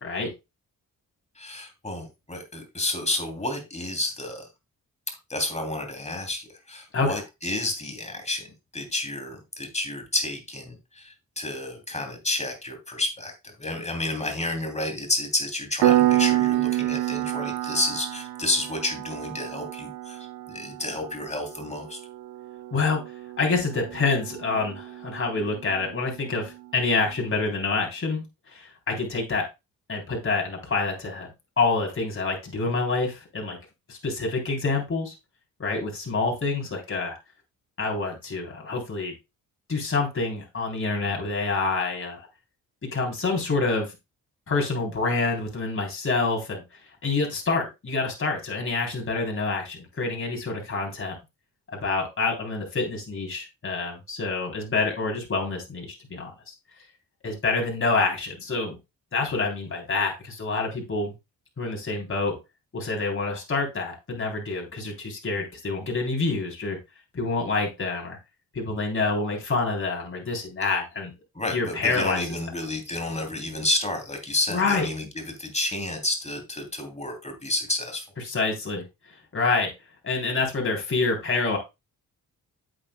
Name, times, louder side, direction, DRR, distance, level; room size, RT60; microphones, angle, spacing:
voice 1, 0.0-0.3 6.9-7.2 22.7-23.0 23.4-29.5 29.9-31.3 31.6-33.6 33.9-35.1 35.6-37.2 37.8-39.1 39.7-42.3 42.9-43.9 44.5-51.2 51.7-56.5 57.2-58.8 59.1-61.1 61.6-62.4 62.7-66.8 67.1-68.2 68.5-71.1 71.5-72.4 74.5-74.9 78.2-78.8 79.3-79.7 80.0-81.6, left 3 dB, 35° left, 1 dB, 3.5 m, -27 dB
voice 2, 1.4-4.5 5.3-8.5 8.7-13.3 13.6-22.0 70.6-70.7 71.3-78.0, left 2 dB, 20° left, 4 dB, 2.9 m, -30 dB
Piano, 15.8-26.2, right 15 dB, 85° right, 0.7 m, -28 dB
8.6 x 8.1 x 2.2 m, 0.24 s
cardioid pair, 80°, 35 cm